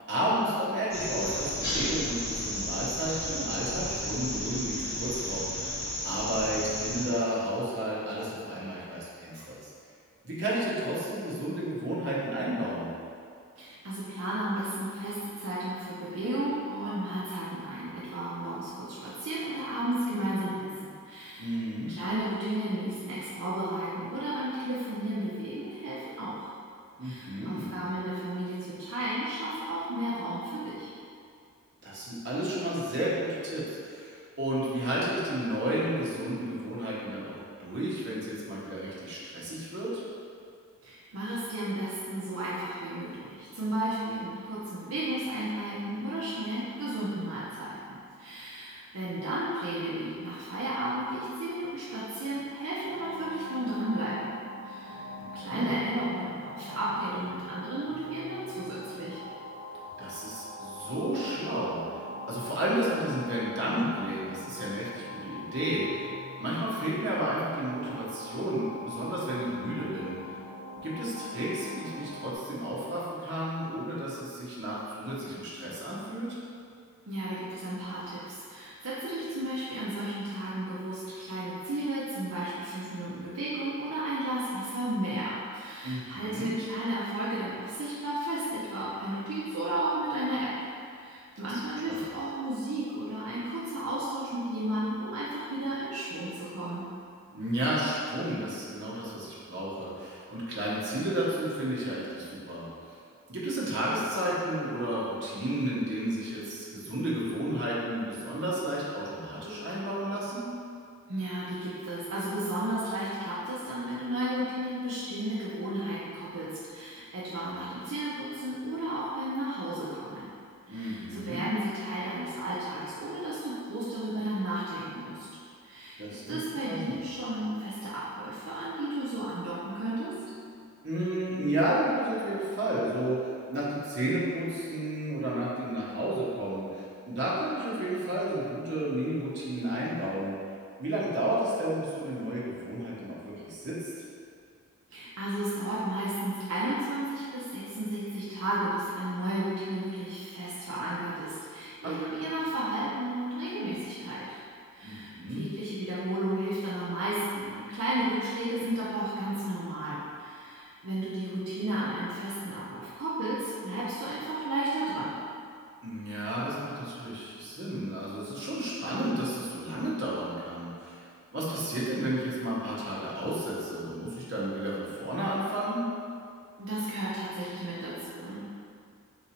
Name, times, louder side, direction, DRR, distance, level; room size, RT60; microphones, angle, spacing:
voice 1, 0.1-5.8 6.0-9.7 10.2-12.9 21.4-21.9 27.0-27.8 31.8-40.0 55.2-55.8 60.0-61.8 62.3-66.1 66.4-70.2 70.8-76.4 85.8-86.5 91.9-92.0 97.3-102.7 103.3-110.5 120.7-121.5 126.0-126.4 126.7-127.0 130.8-140.3 140.8-143.9 151.8-152.0 154.8-155.4 165.8-171.0 171.3-175.8, right 1 dB, 50° right, -7 dB, 0.9 m, -32 dB
sound 1, 0.9-7.0, left 1 dB, 45° left, 1.1 m, -33 dB
voice 2, 13.6-21.6 21.9-26.4 27.0-30.9 40.8-54.3 54.6-59.2 77.1-90.5 91.0-96.8 111.1-120.3 120.7-125.3 125.6-126.0 126.3-130.1 144.9-154.4 154.7-165.1 176.6-178.4, right 1 dB, 75° right, -8 dB, 0.6 m, -33 dB
sound 2, 52.8-72.4, left 1 dB, 65° left, 1.0 m, -42 dB
3.9 x 2.6 x 4.3 m, 2.3 s
head